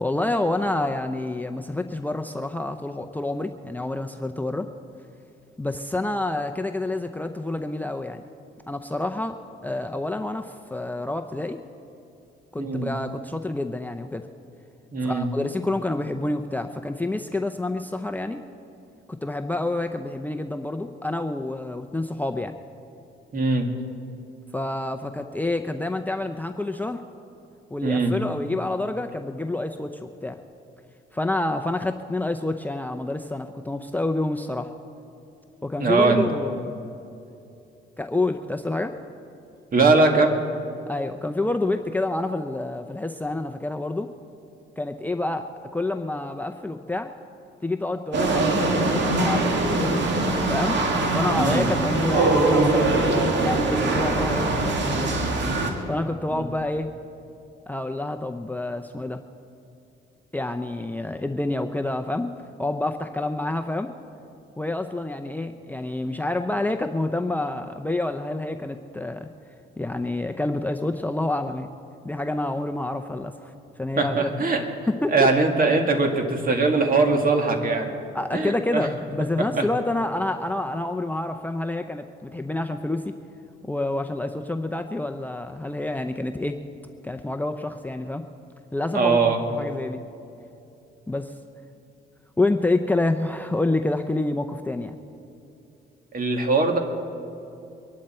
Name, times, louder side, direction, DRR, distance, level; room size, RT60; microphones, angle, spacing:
voice 1, 0.0-4.7 5.6-8.2 8.7-9.4 9.6-11.6 12.5-14.3 15.0-18.4 19.1-22.5 24.5-27.0 27.7-30.4 31.1-34.7 35.6-36.8 38.0-39.0 40.9-44.1 44.8-47.1 47.6-50.8 51.1-55.2 55.9-56.9 57.7-59.2 60.3-63.9 64.6-69.3 69.8-71.7 72.0-73.5 73.8-74.5 74.9-75.3 78.1-83.1 83.6-86.6 87.0-88.3 88.7-90.0 91.1-91.3 92.4-95.0, left 2 dB, 10° left, 5 dB, 0.6 m, -28 dB
voice 2, 12.6-12.9 14.9-15.3 23.3-23.7 27.8-28.1 35.8-36.3 39.7-40.4 51.4-51.7 56.3-56.4 74.0-74.6 75.1-77.9 78.3-78.9 79.6-79.7 88.9-89.4 96.1-96.8, right 3 dB, 45° right, 4 dB, 2.0 m, -21 dB
sound 1, 48.1-55.7, right 2 dB, 65° right, 2.1 m, -22 dB
24.0 x 11.5 x 4.4 m, 2.7 s
cardioid pair, 90°, 20 cm